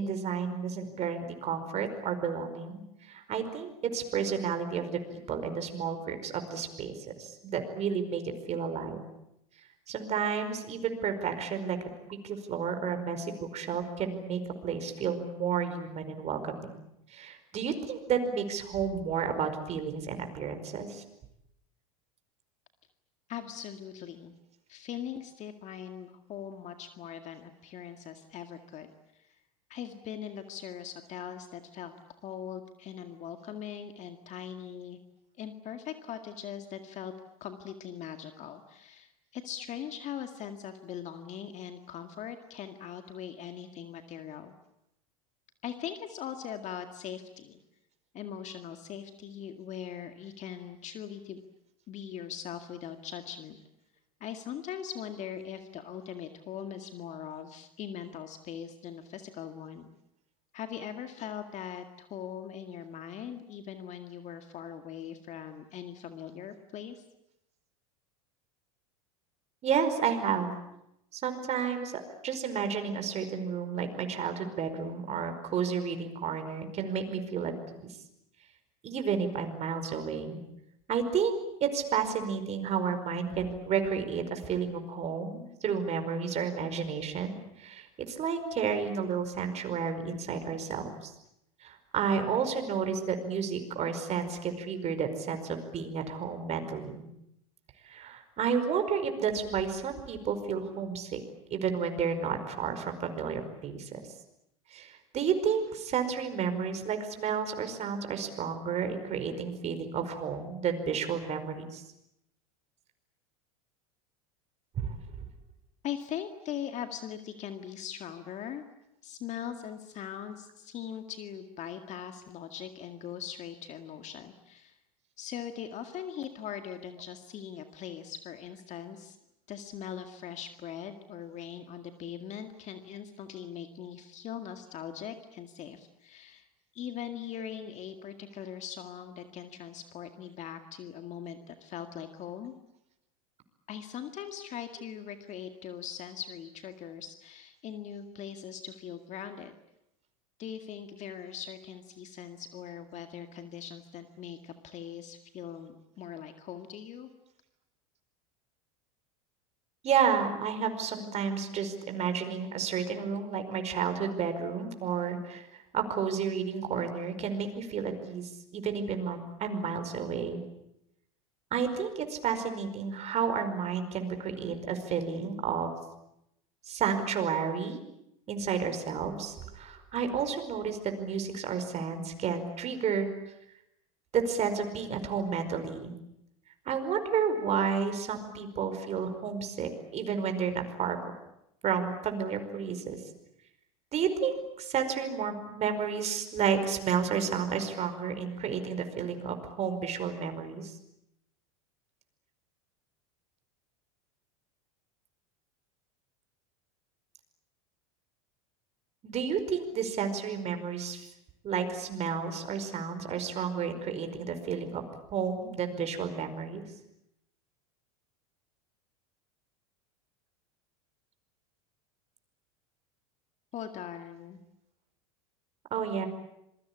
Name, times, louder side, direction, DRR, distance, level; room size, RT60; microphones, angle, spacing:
voice 1, 0.0-9.0 9.9-11.8 12.1-16.8 17.1-21.0 69.6-70.5 71.1-71.9 72.2-77.8 78.8-80.4 80.9-91.1 91.6-97.0 97.8-101.2 101.5-104.0 104.7-111.8 114.8-114.9 159.8-170.4 171.5-175.8 176.6-177.8 178.3-183.1 184.1-185.9 186.6-191.0 191.6-193.0 193.9-200.8 209.0-211.1 211.4-214.8 215.1-216.6 225.7-226.1, right 6 dB, 35° right, 8 dB, 5.0 m, -31 dB
voice 2, 23.3-24.3 24.7-29.4 29.7-35.0 35.4-37.1 37.4-44.5 45.6-47.6 48.1-51.4 51.9-53.6 54.2-59.9 60.5-67.1 115.8-118.6 119.0-124.8 125.2-129.2 129.5-136.5 136.7-142.5 143.7-149.5 150.4-157.1 223.5-224.4, left 9 dB, 40° left, 7 dB, 2.0 m, -41 dB
27.5 x 23.0 x 8.6 m, 0.82 s
hypercardioid pair, 85°, 18 cm